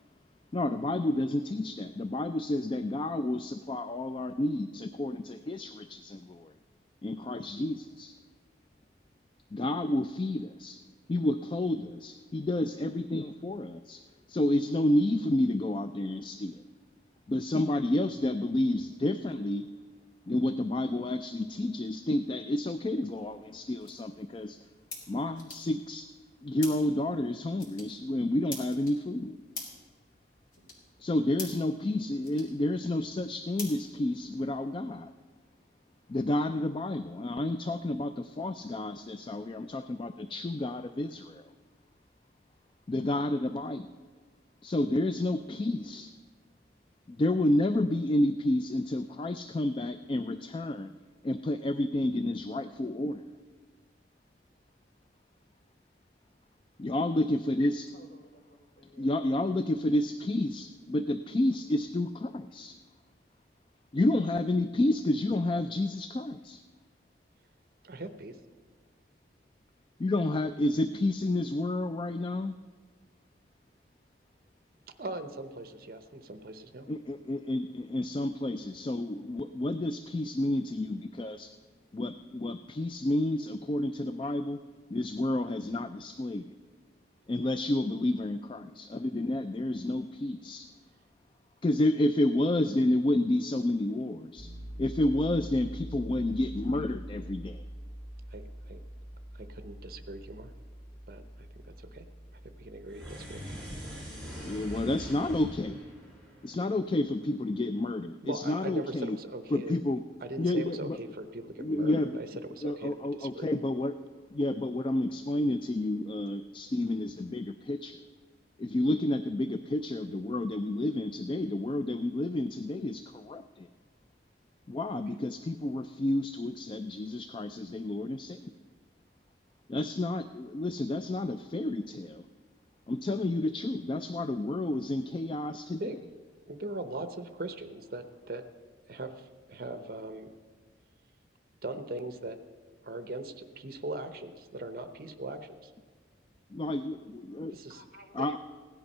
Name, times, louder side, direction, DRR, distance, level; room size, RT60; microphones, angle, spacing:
voice 1, 0.5-6.5 7.0-8.1 9.5-10.8 11.1-14.0 14.3-16.6 17.3-19.7 20.3-24.6 25.1-26.1 26.4-29.4 31.0-35.1 36.1-41.4 42.9-43.9 44.6-46.1 47.1-50.9 51.2-53.2 56.8-57.9 59.0-62.8 63.9-66.6 70.0-72.5 76.9-81.5 81.9-84.6 84.9-86.5 87.3-90.7 91.6-94.5 94.8-97.6 104.4-105.9 106.4-109.2 109.5-110.0 110.4-111.0 111.6-112.1 112.6-114.0 114.3-118.0 118.6-123.7 124.7-128.5 129.7-132.2 132.9-135.9 146.5-147.5 148.1-148.4, left 1 dB, 25° left, 10 dB, 0.3 m, -30 dB
sound 1, 23.1-34.6, left 2 dB, 45° left, 3.3 m, -47 dB
voice 2, 57.9-59.1 147.7-148.4, left 1 dB, 65° left, 4 dB, 1.5 m, -56 dB
voice 3, 67.8-68.4 75.0-76.9 98.3-98.8 99.3-100.5 101.1-101.5 101.8-102.1 102.4-103.4 108.2-109.7 110.2-113.5 135.8-135.9 136.5-138.4 138.9-140.3 141.6-142.4 142.8-145.7 147.5-147.8 148.2-148.3, right 2 dB, 50° right, 9 dB, 0.8 m, -40 dB
Piano, 94.4-105.2, equal, 85° left, 2.3 m, -45 dB
sound 2, 102.9-107.3, equal, 5° left, 4.1 m, -43 dB
16.0 x 10.5 x 5.5 m, 1.5 s
head